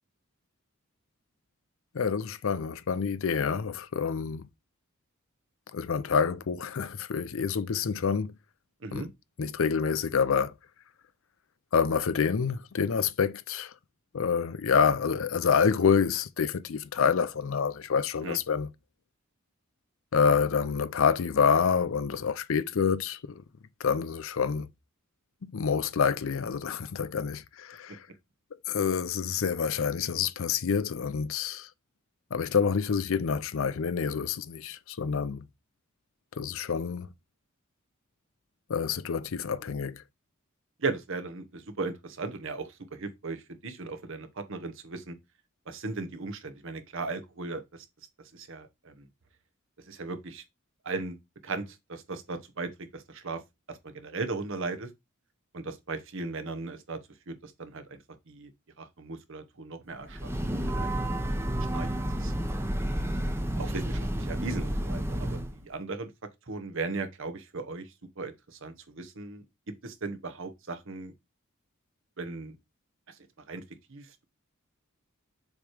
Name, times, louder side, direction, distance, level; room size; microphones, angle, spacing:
voice 1, 1.9-4.5 5.7-8.3 8.9-9.1 9.4-10.5 11.7-13.7 14.1-18.7 20.1-23.4 23.8-24.7 25.4-28.0 28.7-31.7 32.3-35.4 36.4-37.1 38.7-40.0, left 6 dB, 65° left, 0.5 m, -27 dB
voice 2, 40.8-45.2 45.7-47.8 48.3-49.1 49.8-50.4 50.8-51.2 51.4-53.4 53.7-54.9 55.5-57.0 57.3-58.0 58.3-58.5 58.8-61.9 62.2-62.3 63.6-66.1 66.5-69.4 69.8-71.1 72.2-72.6 73.1-73.2 73.5-73.6 73.9-74.2, right 3 dB, 65° right, 1.0 m, -37 dB
Breathing / Train, 60.0-65.6, right 1 dB, 10° right, 0.7 m, -30 dB
7.0 x 3.1 x 4.8 m
head